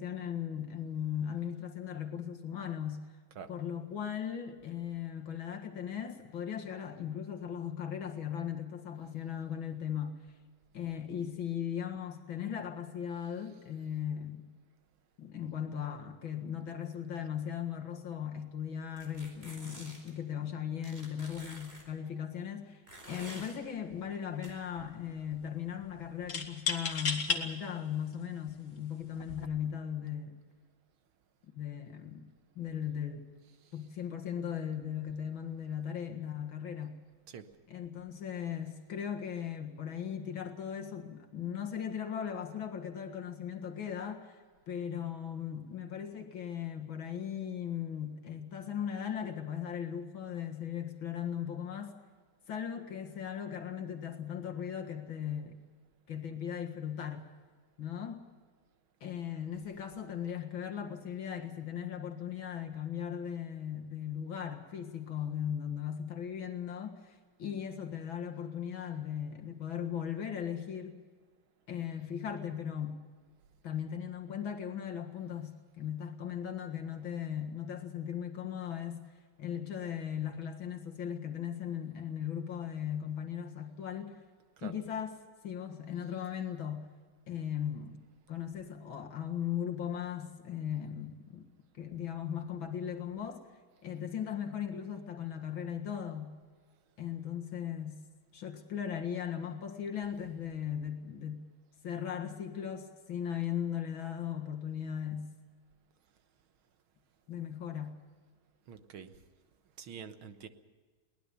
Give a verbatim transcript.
en, en administración de recursos humanos. Claro. Por lo cual, eh, con la edad que tenés, podrías llegar a incluso hacer las dos carreras si realmente estás apasionado con el tema. Eh, y si, digamos, tenés la capacidad, eh, en cuanto a que no te resulta demasiado engorroso estudiar y, y, y que te vaya bien y tener buenas calificaciones, eh, me parece que vale la pena eh, terminar una carrera que ya está por la mitad, más o menos, un poquito menos de la mitad de, de, del, del cien por ciento de, de lo que te demande la, tarea, la carrera. Sí. Entonces creo que por ahí tirar todo eso no sería tirarlo a la basura porque todo el conocimiento queda, pero me parece que por ahí estás en una edad en la que te podés dar el lujo de seguir explorando un poco más, salvo que sea algo que realmente te hace tanto ruido que te, que te impida disfrutar, ¿no? Eh, en ese caso tendrías que ver la posibilidad de que si tenés la oportunidad de cambiar de, de lugar físico de donde vas a estar viviendo, y eso te da la oportunidad de, de poder volver a elegir, eh, fijarte, pero también teniendo en cuenta que uno de los puntos que me estás comentando que no te, no te hace sentir muy cómodo es el hecho de las relaciones sociales que tenés en, en el grupo de compañeros actual. Claro. Y quizás si vos en otro momento eh, conoces a un grupo más, eh, que, digamos, más compatible con vos, eh, te sientas mejor incluso hasta con la carrera y todo. Entonces yo exploraría lo más posible antes de, de, de cerrar ciclos sin habiéndole dado oportunidades de mejora. Ok, sí, entiendo.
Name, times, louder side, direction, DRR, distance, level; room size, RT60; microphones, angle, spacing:
voice 1, 0.0-3.0 3.5-10.2 10.7-14.5 15.2-30.4 31.6-32.3 32.6-33.2 33.7-36.9 37.7-52.0 52.5-55.6 56.1-57.3 57.8-58.2 59.0-71.0 71.7-73.0 73.6-79.0 79.4-84.2 84.6-85.2 85.4-86.9 87.3-88.0 88.3-91.5 91.8-93.4 93.8-96.3 97.0-98.0 98.3-101.4 101.8-105.3 107.3-107.9, left 9 dB, 70° left, 4 dB, 2.5 m, -38 dB
sound 1, 19.0-20.1 20.8-21.8 22.9-23.5 24.4-24.5, right 1 dB, 30° right, 4.9 m, -49 dB
sound 2, 23.2-23.4 23.7-24.4 26.3-27.4 28.1-28.2 29.1-29.5, left 4 dB, 40° left, 2.0 m, -34 dB
voice 2, 108.7-109.1 109.8-110.5, right 7 dB, 80° right, 9 dB, 2.0 m, -46 dB
23.0 x 19.0 x 7.0 m, 1.5 s
omnidirectional pair, 2.2 m